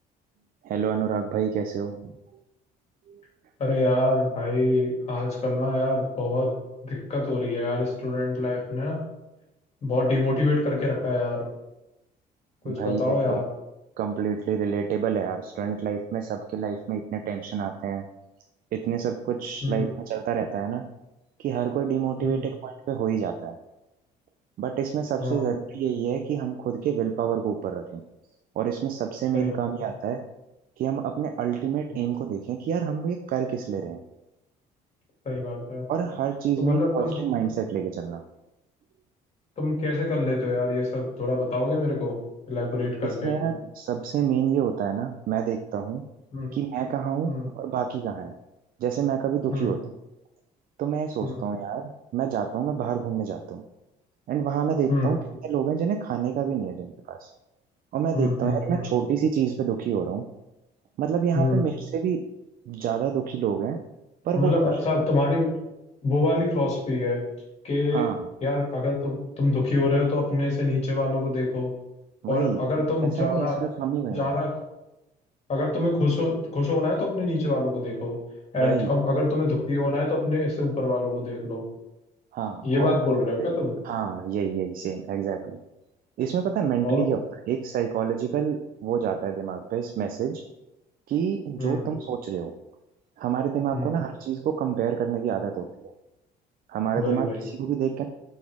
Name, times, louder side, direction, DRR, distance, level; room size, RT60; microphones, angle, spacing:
voice 1, 0.6-2.4 3.1-3.2 12.6-13.1 14.0-18.0 18.7-20.9 21.4-23.6 24.6-28.0 28.6-30.3 30.8-34.0 35.9-38.2 43.0-46.0 46.5-48.3 48.8-49.9 50.8-53.6 54.3-57.3 57.9-60.3 61.0-62.3 62.7-63.8 64.2-64.6 67.9-68.3 72.2-74.3 78.6-78.9 82.3-83.1 83.4-83.5 83.8-85.6 86.2-87.2 87.5-90.4 91.1-92.5 93.2-95.9 96.7-98.0, right 8 dB, 60° right, 6 dB, 0.6 m, -28 dB
voice 2, 3.6-6.6 6.8-9.0 9.8-11.5 12.6-13.5 19.6-19.9 22.2-22.4 25.2-25.5 29.3-29.7 35.2-35.9 36.6-37.2 39.6-42.2 42.5-43.4 46.3-46.6 47.3-47.5 49.5-49.8 51.2-51.4 54.9-55.1 58.1-58.9 61.3-61.7 64.3-65.5 66.0-67.2 67.6-68.1 68.4-71.7 72.3-73.6 74.1-74.5 75.5-78.2 78.5-81.6 82.6-83.7 86.8-87.0 91.6-91.9 93.7-93.9 96.9-97.4, left 2 dB, 40° left, -2 dB, 2.5 m, -25 dB
8.2 x 4.2 x 3.6 m, 0.95 s
cardioid pair, 110°, 17 cm